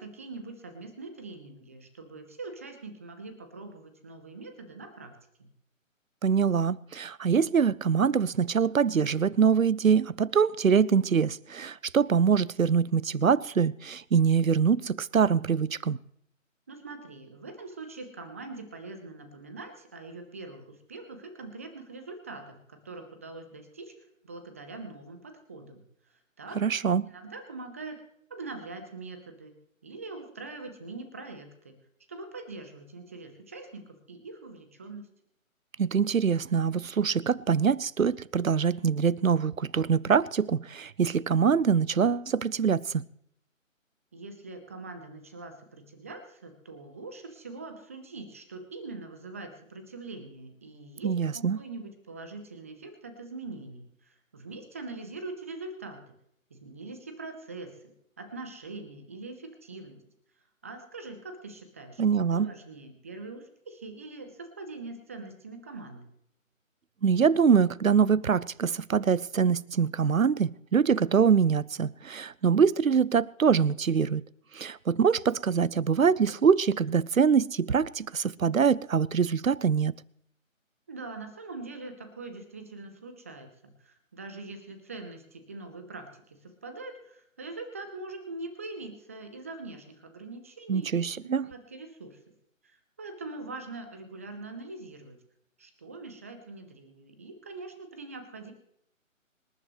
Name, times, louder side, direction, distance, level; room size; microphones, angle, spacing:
voice 1, 0.0-5.1 5.4-5.5 16.7-23.9 24.2-25.8 26.4-28.0 28.3-29.6 29.8-31.8 32.1-35.1 44.1-56.0 56.5-60.0 60.6-62.0 62.3-66.1 80.9-91.0 91.5-92.2 92.6-95.2 95.6-98.5, right 3 dB, 10° right, 0.7 m, -43 dB
voice 2, 6.2-16.0 26.6-27.1 35.8-43.1 51.0-51.6 62.0-62.5 67.0-74.2 74.5-79.9 90.7-91.5, right 6 dB, 80° right, 0.7 m, -24 dB
25.5 x 10.5 x 3.1 m
figure-of-eight pair, 145°, 40 cm